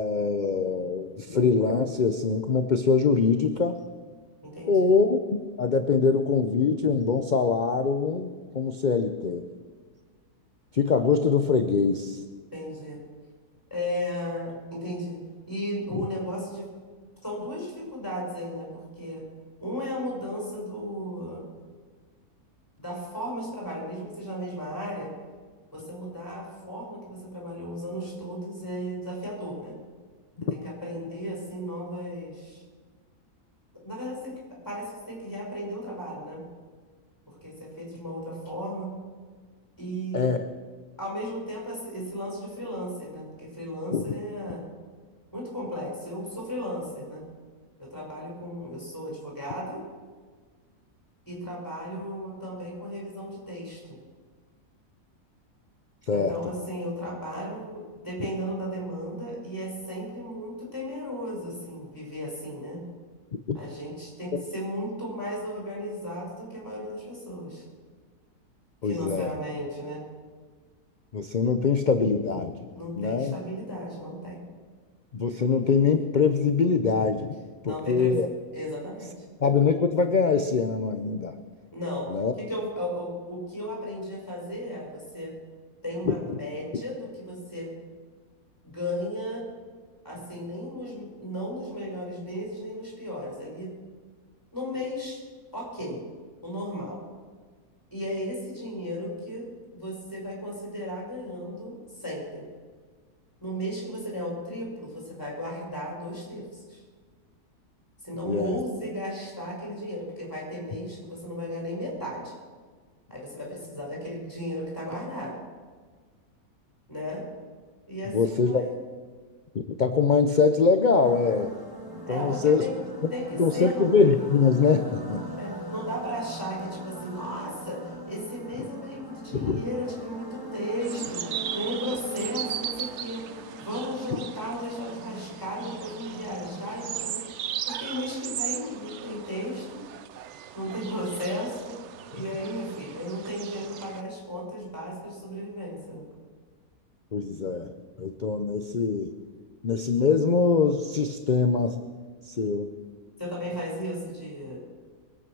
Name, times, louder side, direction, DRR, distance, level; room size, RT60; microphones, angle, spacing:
voice 1, 0.0-3.8 4.7-9.5 10.7-12.2 15.9-16.1 40.1-40.4 43.9-44.0 56.1-56.4 63.5-63.6 68.8-69.3 71.1-72.6 73.0-73.3 75.1-77.4 77.6-78.3 79.4-81.3 82.1-82.3 86.1-86.2 108.3-108.6 118.1-118.6 119.5-121.5 122.1-122.6 123.4-125.2 128.6-128.7 129.3-129.6 147.1-147.7 148.0-149.1 149.6-151.8 152.3-152.7, left 5 dB, 45° left, 8 dB, 0.6 m, -23 dB
voice 2, 4.4-4.9 12.5-13.0 13.7-15.2 15.5-16.7 17.2-19.2 19.6-21.4 22.8-25.1 25.7-29.7 30.4-32.6 33.8-36.4 37.3-38.9 39.8-40.3 41.0-44.6 45.3-47.2 47.8-49.8 51.3-54.0 56.1-62.8 63.5-67.7 68.8-70.0 72.7-74.4 77.7-78.2 78.5-79.1 81.7-82.1 82.4-85.3 85.8-87.7 88.6-89.4 90.0-93.7 94.5-95.2 95.5-96.0 96.4-97.0 97.9-99.5 99.7-102.5 103.4-106.8 108.0-112.3 113.1-115.4 116.9-117.2 117.9-118.7 122.0-122.7 123.1-123.9 125.4-137.2 137.7-139.8 140.5-141.7 142.1-146.0 153.2-154.6, equal, 10° left, -3 dB, 5.6 m, -35 dB
sound 1, 121.0-137.2, right 2 dB, 15° right, 1.9 m, -41 dB
sound 2, 130.8-144.0, right 11 dB, 65° right, 0.7 m, -37 dB
23.0 x 8.6 x 6.2 m, 1.5 s
omnidirectional pair, 1.7 m